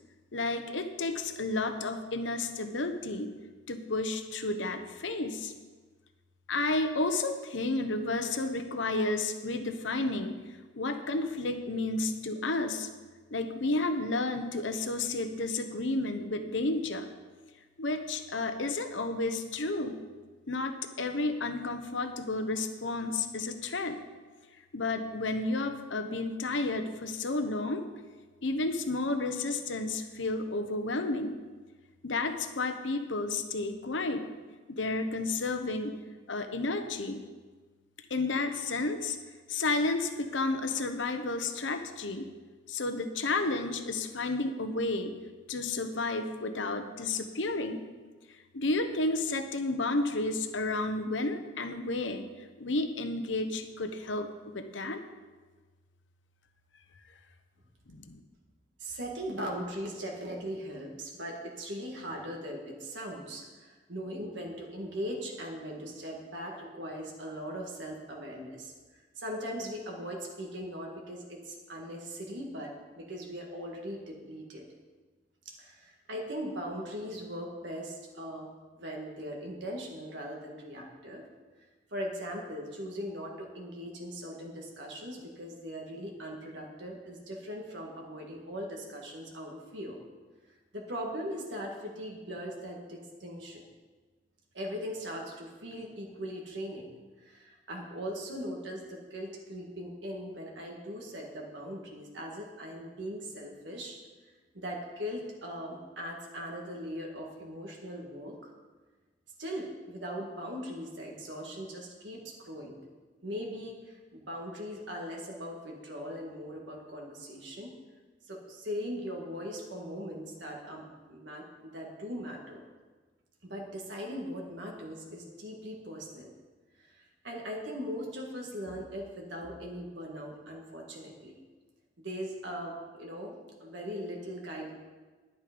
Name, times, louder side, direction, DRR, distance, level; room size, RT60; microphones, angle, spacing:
voice 1, 0.3-3.3 3.7-5.5 6.5-10.4 10.8-12.9 13.3-17.1 17.8-20.0 20.5-24.0 24.7-27.8 28.4-31.4 32.0-34.3 34.7-36.0 36.3-37.2 38.1-39.2 39.5-42.3 42.7-45.1 45.5-47.8 48.5-52.2 52.6-54.3 54.5-55.0 57.9-58.2, left 2 dB, 80° left, 8 dB, 1.0 m, -31 dB
voice 2, 58.8-68.7 69.1-74.6 75.4-81.2 81.9-90.0 90.7-93.6 94.5-96.9 97.2-104.0 104.5-108.5 109.4-112.8 113.2-117.7 118.3-122.6 123.4-126.3 126.8-131.3 132.0-133.3 133.6-134.7, equal, 70° right, -1 dB, 1.8 m, -40 dB
10.5 x 10.5 x 5.1 m, 1.4 s
head